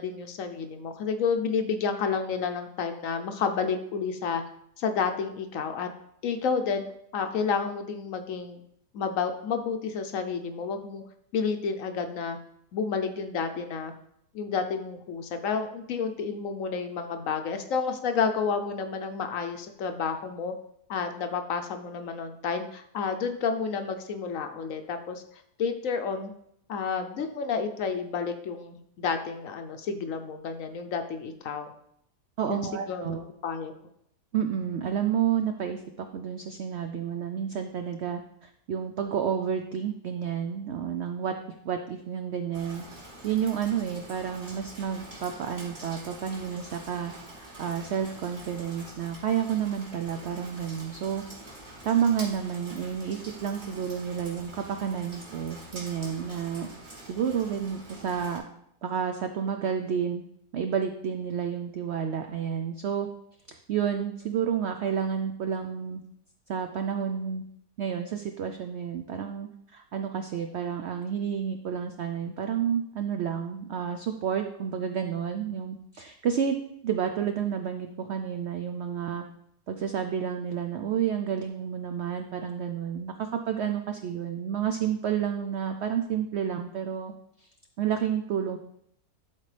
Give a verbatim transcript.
din yung sarili mo kasi siguro binibigyan ka lang nila ng time na makabalik uli sa sa dating ikaw at ikaw din, ah, kailangan mo ding maging maba mabuti sa sarili mo, wag mong pilitin agad na bumalik yung dati na yung dati mong husay. Parang unti-untiin mo muna yung mga bagay as long as nagagawa mo naman ang maayos sa trabaho mo at napapasa mo naman on time, ah, dun ka muna magsimula ulit tapos later on, ah, dun mo na i-try ibalik yung dating ano sigla mo ganyan, yung dating ikaw. Oo Yun nga siguro 'no. ang payo ko. Mm. Alam mo napaisip ako dun sa sinabi mo na minsan talaga yung pag-o-overthink ganyan, oo, ng what if, what if ng ganyan, yun yung ano, eh, parang mas magpapaano pa, papahina sa ka ah, self-confidence na kaya ko naman pala, parang gano'n. So, tama nga naman, eh, iniisip lang siguro nila yung kapakanan ko, ganyan, na siguro ganun po sa baka sa tumagal din, maibalik din nila yung tiwala, ayan. So, yun, siguro nga kailangan ko lang sa panahon ngayon, sa sitwasyon ngayon, parang ano kasi, parang ang hinihingi ko lang sana yung parang ano lang, ah, support, kumbaga gano'n. Yung, kasi, di ba, tulad ng nabanggit ko kanina, yung mga pagsasabi lang nila na, uy, ang galing mo naman, parang gano'n. Nakakapag ano kasi yun, mga simple lang na, parang simple lang, pero ang laking tulong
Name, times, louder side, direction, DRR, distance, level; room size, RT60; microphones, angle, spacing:
voice 1, 0.0-4.4 4.8-5.9 6.2-6.9 7.1-8.6 8.9-11.0 11.3-12.4 12.7-13.9 14.3-20.5 20.9-25.2 25.6-26.3 26.7-31.7 32.5-33.2 33.4-33.7, left 5 dB, 65° left, 7 dB, 0.9 m, -30 dB
voice 2, 32.4-33.3 34.3-41.3 41.6-42.9 43.2-51.2 51.8-56.7 57.0-58.4 58.8-60.2 60.5-63.1 63.5-66.0 66.5-67.5 67.8-76.6 76.8-79.2 79.7-87.1 87.4-87.5 87.8-88.6, right 8 dB, 75° right, 6 dB, 0.6 m, -30 dB
Rain, 42.5-58.4, right 1 dB, 30° right, 1.9 m, -46 dB
12.0 x 4.1 x 3.3 m, 0.72 s
omnidirectional pair, 1.7 m